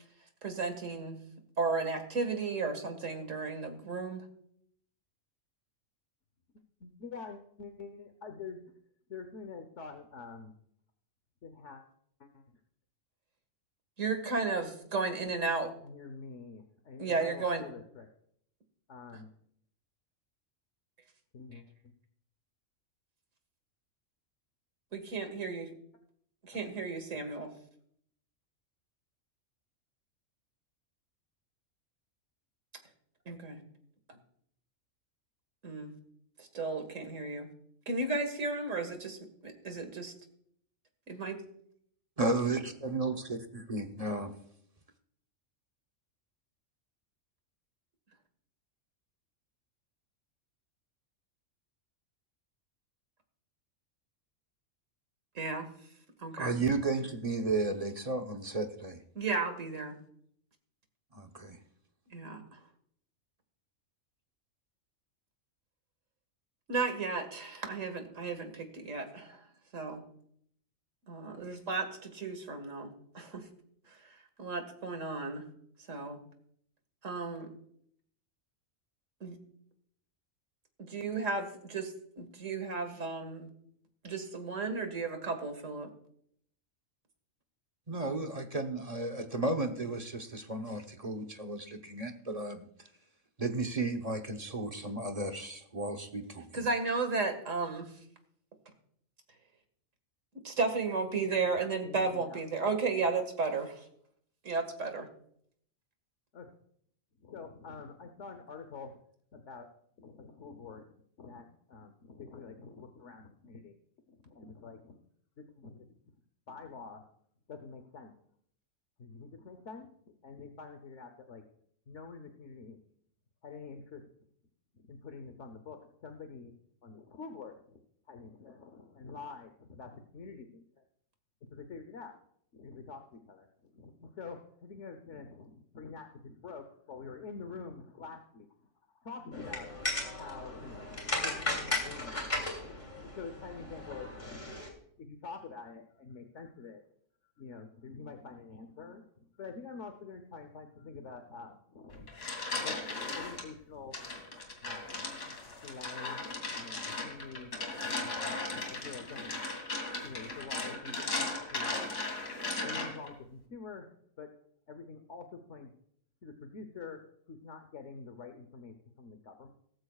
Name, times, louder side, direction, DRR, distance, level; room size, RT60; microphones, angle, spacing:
voice 1, 0.4-1.2 1.6-4.2 14.0-15.7 17.0-17.6 21.5-21.6 24.9-25.7 26.4-27.5 33.3-33.6 35.6-35.9 36.4-37.5 37.9-39.2 39.4-40.1 41.1-41.4 55.4-55.7 56.2-56.8 59.2-60.0 62.1-62.6 66.7-69.4 69.7-70.0 71.1-73.4 74.4-75.4 75.9-76.2 77.0-77.5 79.2-79.4 80.8-83.5 84.0-85.9 96.5-97.9 100.4-103.9 104.4-105.1, right 4 dB, 70° right, 6 dB, 2.2 m, -34 dB
voice 2, 6.8-8.6 9.1-10.5 11.4-11.8 12.2-12.4 15.8-18.1 18.9-19.3 21.3-21.6 26.5-26.6 27.1-27.2 101.8-102.4 106.3-106.5 107.2-109.0 109.3-109.7 110.0-110.9 111.2-113.7 114.1-115.0 115.4-115.9 116.5-117.0 117.5-118.1 119.0-119.9 120.2-121.4 121.9-122.8 123.4-124.0 124.7-126.5 126.8-127.8 128.1-130.8 131.5-132.2 132.5-138.5 138.9-139.9 140.2-144.6 145.0-146.8 147.4-149.1 149.4-152.1 152.6-152.8 153.1-153.9 154.6-155.1 155.6-156.2 156.5-157.5 157.8-159.4 160.0-161.8 162.6-163.9 164.2-164.3 164.7-165.7 166.2-167.0 167.3-169.5, left 5 dB, 65° left, 6 dB, 1.3 m, -47 dB
voice 3, 42.2-44.3 56.4-59.0 61.1-61.6 87.9-92.7 93.4-96.7, right 2 dB, 30° right, 5 dB, 1.0 m, -33 dB
sound 1, 139.3-144.7, left 2 dB, 35° left, 3.2 m, -36 dB
sound 2, 151.9-153.4 153.9-163.1, left 2 dB, 90° left, 2.7 m, -37 dB
17.5 x 14.5 x 2.4 m, 0.68 s
omnidirectional pair, 1.4 m